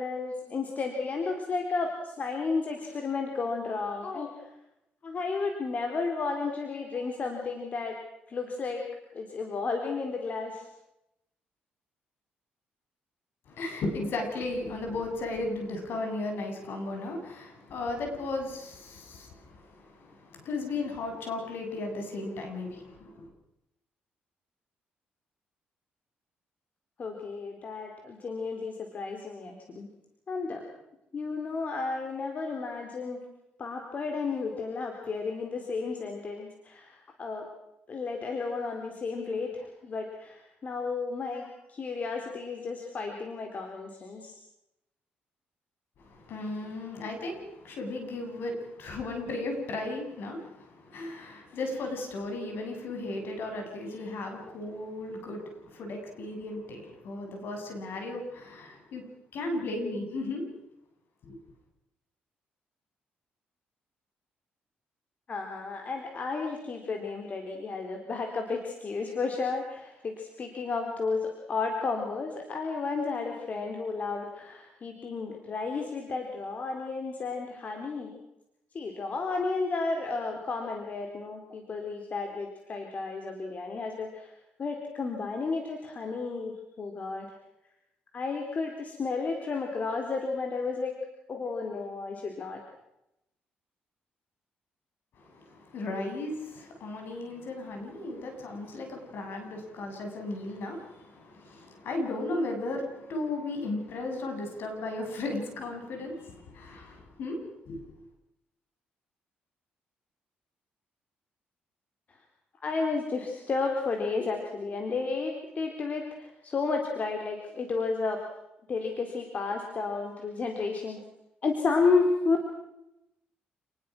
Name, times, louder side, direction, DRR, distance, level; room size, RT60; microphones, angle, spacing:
voice 1, 0.0-4.3 5.0-7.9 8.3-8.8 9.1-10.7 27.0-29.9 30.3-30.6 31.1-33.2 33.6-37.5 37.9-44.4 65.3-78.1 78.7-84.3 84.6-87.3 88.1-90.9 91.3-92.6 112.6-118.2 118.7-121.0 121.4-122.4, left 4 dB, 45° left, 3 dB, 4.2 m, -32 dB
voice 2, 13.5-23.3 46.0-59.1 59.3-60.4 61.2-61.4 95.2-107.4 107.7-108.0, left 2 dB, 70° left, 3 dB, 7.4 m, -35 dB
29.5 x 20.5 x 6.2 m, 0.86 s
cardioid pair, 90°, 4 cm